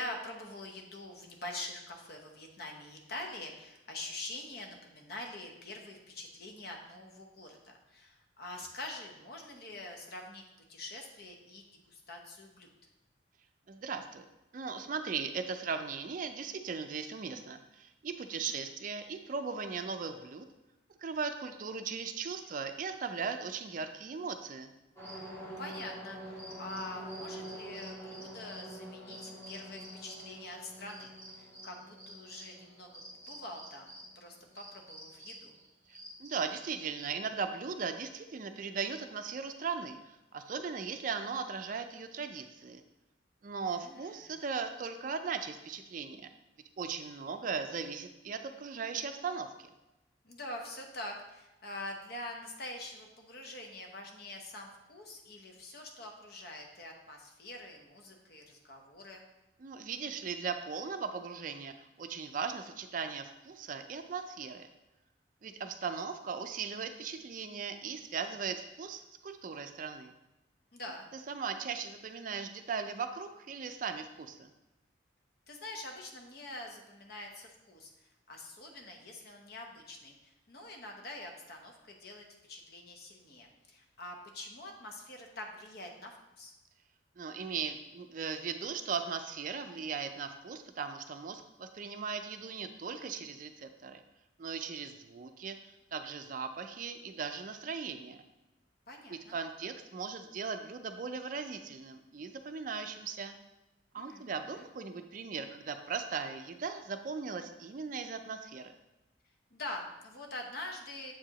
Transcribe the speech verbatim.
Я пробовала еду в небольших кафе во Вьетнаме и Италии. Ощущения напоминали первые впечатления от нового города. А скажи, можно ли сравнить путешествие и дегустацию блюд? Здравствуй. Ну, смотри, это сравнение действительно здесь уместно. И путешествия, и пробование новых блюд открывают культуру через чувства и оставляют очень яркие эмоции. Понятно. А может ли блюдо заменить первое впечатление от страны? Как будто уже немного побывал там, просто попробовав еду. Да, действительно, иногда блюдо действительно передает атмосферу страны, особенно если оно отражает ее традиции. Но вкус– это только одна часть впечатления, ведь очень многое зависит и от окружающей обстановки. Да, все так. А для настоящего погружения важнее сам вкус или все, что окружает, и атмосфера, и музыка, и разговоры? Ну, видишь ли, для полного погружения очень важно сочетание вкуса и атмосферы. Ведь обстановка усиливает впечатление и связывает вкус с культурой страны. Да. Ты сама чаще запоминаешь детали вокруг или сами вкусы? Ты знаешь, обычно мне запоминается вкус, особенно если он необычный. Но иногда и обстановка делает впечатление сильнее. А почему атмосфера так влияет на вкус? Ну, имея в виду, что атмосфера влияет на вкус, потому что мозг воспринимает еду не только через рецепторы, но и через звуки, также запахи и даже настроение. Понятно. Ведь контекст может сделать блюдо более выразительным и запоминающимся. А у тебя был какой-нибудь пример, когда простая еда запомнилась именно из-за атмосферы? Да, вот однажды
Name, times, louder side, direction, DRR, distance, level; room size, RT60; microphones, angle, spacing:
voice 1, 0.0-10.4 10.7-12.7 18.4-18.6 25.6-33.0 33.3-35.5 43.8-44.4 50.2-59.2 70.7-71.1 75.5-77.9 78.3-86.5 98.9-99.4 103.9-104.2 104.5-104.7 109.5-111.1, left 2 dB, 55° left, 3 dB, 0.9 m, -45 dB
voice 2, 13.7-14.2 14.5-20.4 21.0-24.7 35.9-42.8 43.4-46.3 46.8-49.7 59.6-64.7 65.4-70.1 71.3-74.5 87.2-94.0 94.4-98.2 99.1-103.3 103.9-108.7, right 5 dB, 45° right, 7 dB, 0.4 m, -38 dB
sound 1, 25.0-36.5, right 1 dB, 15° left, 1.6 m, -46 dB
7.5 x 4.7 x 2.9 m, 0.98 s
head